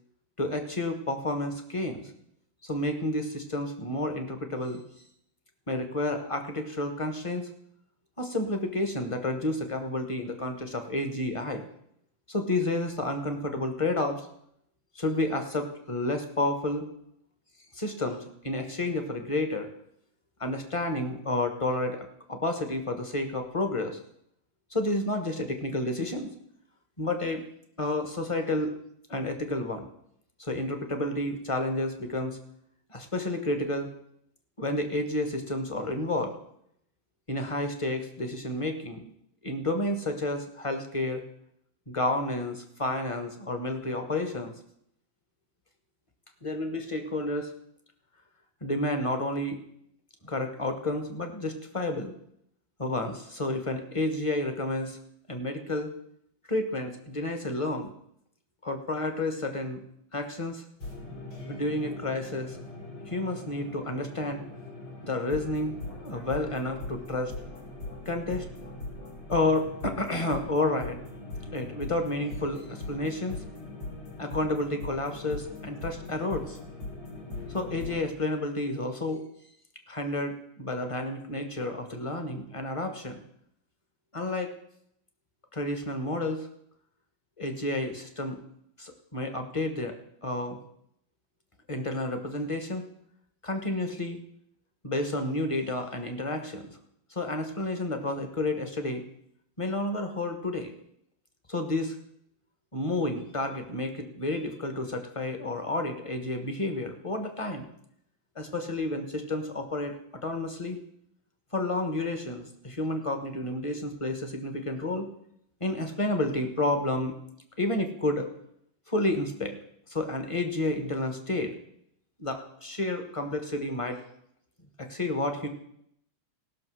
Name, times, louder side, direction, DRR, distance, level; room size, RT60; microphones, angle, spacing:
voice 1, 0.4-2.1 2.6-4.8 5.7-7.5 8.2-11.7 12.3-14.3 14.9-16.8 17.7-19.7 20.4-24.0 24.7-26.3 27.0-27.4 27.8-28.7 29.1-29.9 30.4-32.4 32.9-33.9 34.6-36.4 37.3-39.1 39.4-41.2 41.9-44.5 46.4-47.5 48.6-49.6 50.2-52.1 52.8-55.0 55.3-55.9 56.5-57.9 58.6-59.8 60.1-60.6 61.5-62.6 63.1-64.4 65.0-65.8 66.0-67.3 68.0-68.5 69.3-71.0 71.5-73.4 74.2-76.6 77.5-79.3 79.9-83.2 84.1-84.5 85.5-86.5 87.4-88.4 88.8-90.0 90.2-90.6 91.7-92.8 93.4-94.2 94.8-96.8 97.1-99.0 99.6-100.7 101.5-101.9 102.7-107.7 108.3-110.8 111.5-115.1 115.6-117.2 117.6-118.3 118.9-119.6 119.9-121.5 122.2-124.0 124.8-125.5, left 2 dB, 20° left, 6 dB, 1.1 m, -30 dB
sound 1, 60.8-78.0, left 2 dB, 80° left, 4.1 m, -40 dB
17.0 x 6.2 x 6.3 m, 0.73 s
omnidirectional pair, 2.2 m